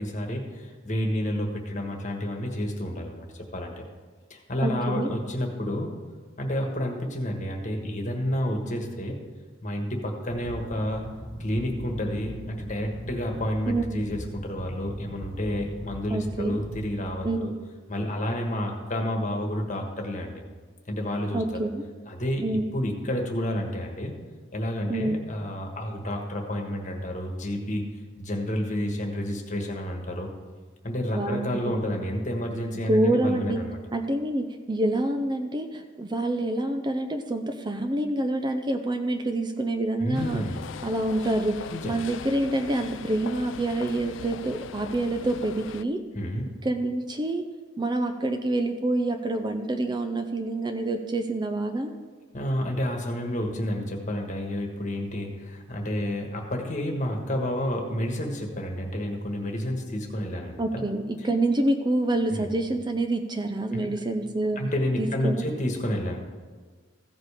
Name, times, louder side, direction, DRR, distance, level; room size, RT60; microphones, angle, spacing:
voice 1, 0.0-3.8 4.3-5.9 6.4-9.2 9.6-11.0 11.4-17.5 17.9-20.4 20.9-21.7 22.1-22.4 22.7-24.1 24.5-27.8 28.2-30.3 30.8-33.8 40.0-40.6 41.7-41.9 46.1-46.4 52.3-60.8 62.3-62.5 63.7-63.9 64.5-66.2, equal, 40° left, 2 dB, 1.4 m, -30 dB
voice 2, 4.6-5.1 13.7-14.0 16.1-16.6 17.2-17.6 21.3-21.8 22.4-22.7 24.9-25.2 31.1-31.7 32.9-33.6 33.9-40.4 40.8-46.0 46.6-47.5 47.8-51.9 60.6-64.6 65.0-65.4, right 1 dB, 20° right, 6 dB, 0.5 m, -27 dB
sound 1, 10.3-17.0, equal, 20° left, 1.0 m, -40 dB
sound 2, 40.1-45.8, left 6 dB, 70° left, 0.4 m, -40 dB
15.0 x 5.3 x 4.9 m, 1.5 s
head